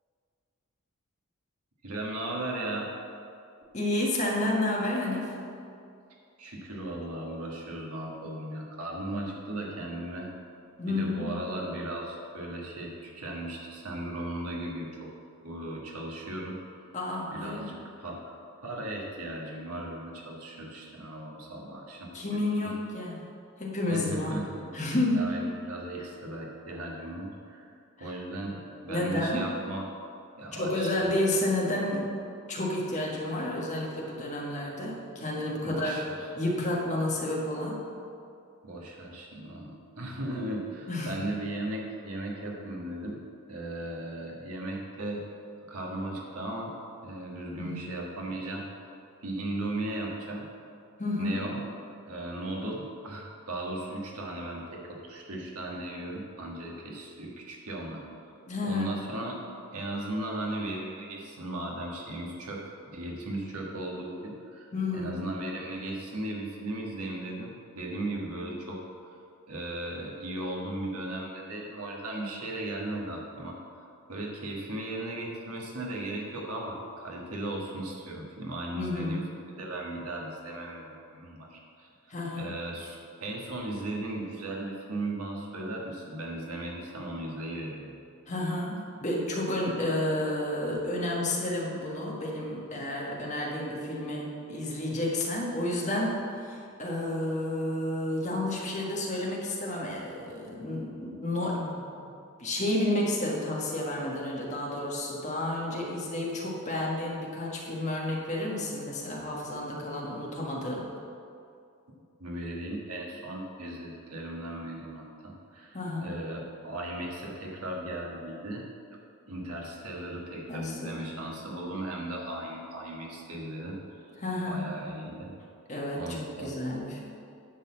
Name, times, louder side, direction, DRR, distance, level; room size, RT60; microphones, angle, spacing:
voice 1, 1.8-2.9 6.4-10.3 10.9-15.1 15.4-16.6 17.3-18.3 18.6-22.7 23.9-24.7 25.1-27.7 28.0-29.8 30.4-31.1 35.6-36.3 38.6-43.2 43.5-45.2 45.7-46.7 47.0-48.7 49.2-50.4 51.2-51.6 52.1-58.1 58.6-59.4 59.7-69.1 69.5-73.6 74.1-79.2 79.6-81.9 82.3-88.0 112.2-118.6 119.3-124.2 124.5-125.3 126.0-126.5, right 1 dB, 90° right, -2 dB, 1.6 m, -37 dB
voice 2, 3.7-5.4 10.8-11.3 16.9-17.7 22.1-23.2 23.6-24.4 24.7-25.3 28.0-28.1 28.9-29.5 30.5-32.1 32.5-35.9 36.3-37.8 40.9-41.2 47.5-47.8 51.0-51.4 58.5-58.9 64.7-65.2 78.7-79.3 82.1-82.5 88.3-102.1 102.4-110.9 115.7-116.1 120.5-121.3 124.2-124.7 125.7-127.0, left 1 dB, 30° left, -3 dB, 1.6 m, -31 dB
10.0 x 4.1 x 7.5 m, 2.5 s
head